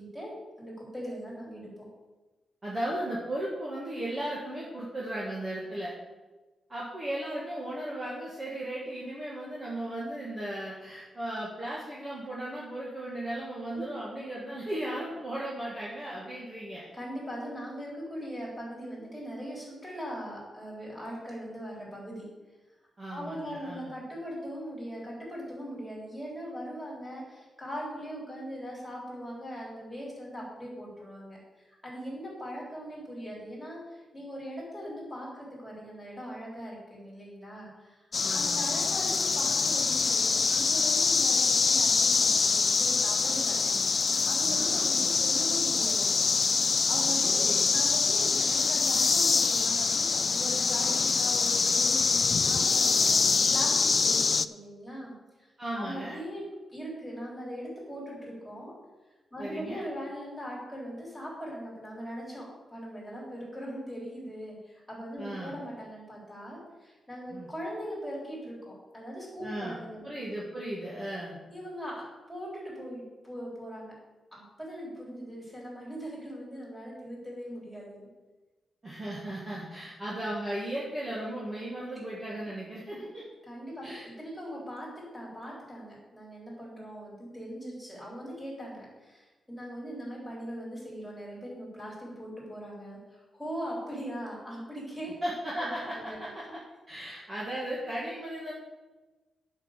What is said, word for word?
சொல்லிட்டு அந்த குப்பைகளெல்லாம் நாங்க எடுப்போம். அதாவது அந்த பொறுப்ப வந்து எல்லாருக்குமே குடுத்துடுறாங்க அந்த இடத்துல. அப்ப எல்லாருமே உணருவாங்க. சரி ரைட்டு இனிமே வந்து நம்ம வந்து இந்த அ பிளாஸ்டிக்லாம் போட்டோம்னா பொறுக்க வேண்டிய நிலைமை வந்துரும் அப்படிங்கிறதுனால யாரும் போட மாட்டாங்க அப்படின்றீங்க. கண்டிப்பா. அதுவும் நாங்க இருக்கக்கூடிய பகுதி வந்துட்டு நெறைய சுற்றுலா அ வெ ஆட்கள் வந்து வர்ற பகுதி. ஆமாங்க. அவங்கள ஆ. நம்ம கட்டுப்படுத்தவும் முடியா கட்டுப்படுத்தவும் முடியாது. ஏன்னா வருவாங்க, காருக்குள்ளேயே உட்காந்து ஏதாவது சாப்பிடுவாங்க. அந்த வேஸ்ட் வந்து அப்படியே போட்டுருவாங்க. அது என்ன பழக்கம்னே புரியாது. ஏன்னா, நீங்க ஒரு இடத்த வந்து பார்க்கறதுக்கு வரீங்க. அந்த இடம் அழகா இருக்குன்னு இல்லைங்களா? அந்த ஆமாங்க. அழகா இருக்கு பார்க்குறதுக்கு, அங்க வந்து நீங்க அத கொண்டு வந்து அசிங்கப்படுத்துறது வந்து தவறு தானே! அங்க வந்து நம்ம எதுவும் சொல்லவும் முடியாது. அவங்க வந்து நாங்க வந்து எனக்கு எனக்கு அந்த அனுபவம் இருக்கு. நாங்க வந்து ஒரு பிளாஸ்டிக்கா ஒரு பெரிய நாங்க அந்த பிளாஸ்டிக் பை இருக்கும் இல்லைங்களா? ஆமாங்க. அதுலயும் இருக்கு. நாங்க அத எடுத்து போட்டுட்டுருக்கோம். வந்தோனே சரிங்க. ஒரு வேன்லருந்து ஆட்கள் வந்து சாப்பிடுறாங்க. அப்ப நாங்க நெனச்சோம், அப்பா நம்ம இதெல்லாம் பெருக்குறோம்னு தெரியுது. அப்ப வந்து ஆ. அவங்க போட மாட்டாங்கன்னு பார்த்தா, நாங்க ம். குழந்தைங்க பெருக்கிட்டு இருக்கோம். அதாவது ஆ. ஸ்கூல் குழந்தைங்க. புரியுது, புரியுது. அ. இவங்க அ போட்டுட்டு போய் போ போறாங்க. அப்பதான் எனக்கு புரிஞ்சது, சில மனிதர்கள் வந்து நம்மளால திருத்தவே முடியாதுன்னு. அது அவங்க இயற்கையில ரொம்ப மெய்மறந்து போயிட்டாங்கன்னு நெனைக்கிறேன். கண்டிப்பா. இத்தனைக்கும் அவங்க பார்த்துக்கிட்டா பார்த்துட்டாங்க. நாங்க என்ன பண்றோம் அப்படின்னு தெரிஞ்சிருச்சு. அவங்க வந்து கேட்டாங்க. நாங்க வந்து இந்த மாரி பணிகள் வந்து செய்றோம். நெறைய பேர் இங்க பிளாஸ்டிக் போட்டு போறாங்க. "ஓ! அப்படியா?" அப்படி கேட்டு எனக்கு. அதாவது தனி மனிதன்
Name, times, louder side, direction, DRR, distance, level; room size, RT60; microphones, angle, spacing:
voice 1, 0.0-1.8 16.9-22.3 23.1-38.0 38.3-46.2 46.9-47.4 47.7-53.2 53.5-55.1 55.4-56.4 56.7-58.7 59.3-70.1 71.5-73.9 74.3-78.1 83.5-95.1 95.6-95.7 95.9-96.3, equal, ahead, -5 dB, 4.1 m, -40 dB
voice 2, 2.6-5.9 6.7-16.9 23.0-23.9 38.2-38.7 44.4-44.8 46.9-47.7 55.6-56.2 59.4-59.8 65.2-65.5 67.3-67.5 69.4-69.8 70.0-71.4 78.8-83.3 83.8-84.1 95.2-96.6 96.9-98.5, right 1 dB, 20° right, -6 dB, 1.9 m, -36 dB
sound 1, 38.1-54.5, left 4 dB, 35° left, 0.3 m, -25 dB
10.5 x 6.2 x 6.7 m, 1.2 s
wide cardioid pair, 165°, 0 cm